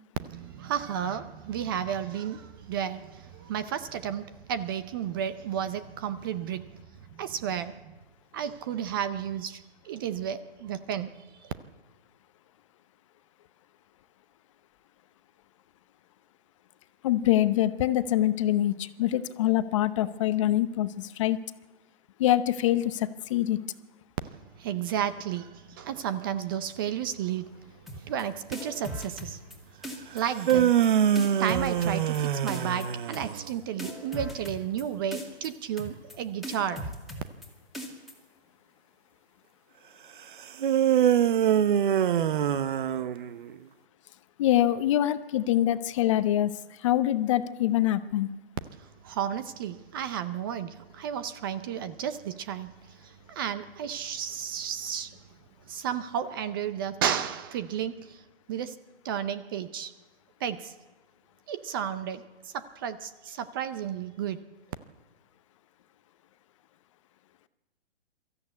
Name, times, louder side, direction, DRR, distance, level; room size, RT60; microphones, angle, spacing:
voice 1, 0.2-6.7 7.1-7.9 8.3-9.6 9.8-11.1 11.4-11.5 24.6-27.6 28.0-29.4 30.1-36.8 49.0-55.1 55.7-58.2 58.5-58.7 59.0-59.9 60.4-60.7 61.5-64.4, right 9 dB, 20° right, 12 dB, 0.6 m, -33 dB
voice 2, 17.0-21.4 22.2-23.6 44.4-48.3, left 13 dB, 30° left, 13 dB, 0.8 m, -25 dB
sound 1, 27.9-28.2 28.5-29.6 29.8-30.2 30.5-30.9 31.1-32.2 32.5-32.9 33.1-33.5 33.8-34.8 35.1-35.5 35.8-36.1 36.4-37.5 37.7-38.1, equal, ahead, 2.3 m, -38 dB
sound 2, 30.2-33.4 40.6-43.5, right 9 dB, 50° right, 0.9 m, -24 dB
23.0 x 14.0 x 8.4 m, 1.2 s
hypercardioid pair, 145°, 31 cm